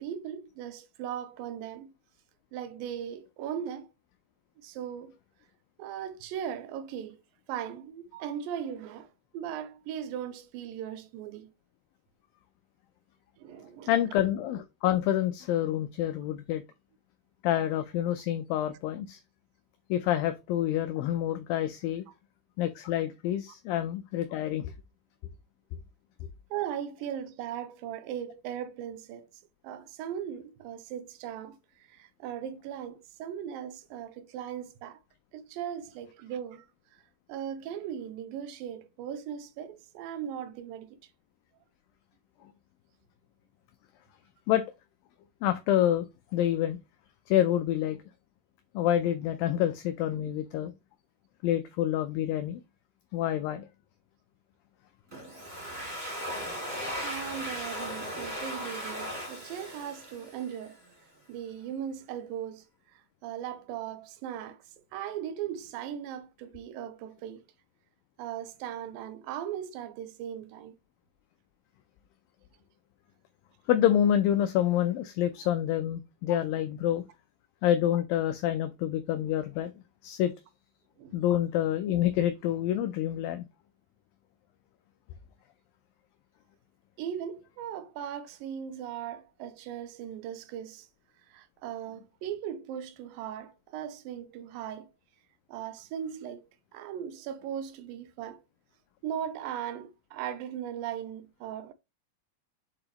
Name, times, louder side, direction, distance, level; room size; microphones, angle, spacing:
voice 1, 0.0-1.9 2.5-3.9 4.6-5.2 5.8-7.2 7.5-11.5 13.4-13.9 26.5-29.3 29.6-31.6 31.9-35.0 35.3-36.7 37.3-41.0 57.0-60.8 61.3-64.6 64.9-67.4 68.2-70.8 81.0-81.2 87.0-90.9 91.3-94.9 95.5-98.4 99.0-101.7, right 9 dB, 80° right, 2.2 m, -38 dB
voice 2, 13.9-16.6 17.4-19.2 19.9-22.0 22.6-24.7 44.5-44.6 45.4-46.1 46.3-46.8 47.3-48.0 48.8-50.7 51.4-52.6 53.1-53.7 73.7-77.0 77.6-79.7 80.0-80.3 81.1-83.5, left 11 dB, 80° left, 2.2 m, -27 dB
Domestic sounds home sounds, 55.1-60.7, equal, 20° right, 2.3 m, -37 dB
6.8 x 4.8 x 2.9 m
omnidirectional pair, 4.4 m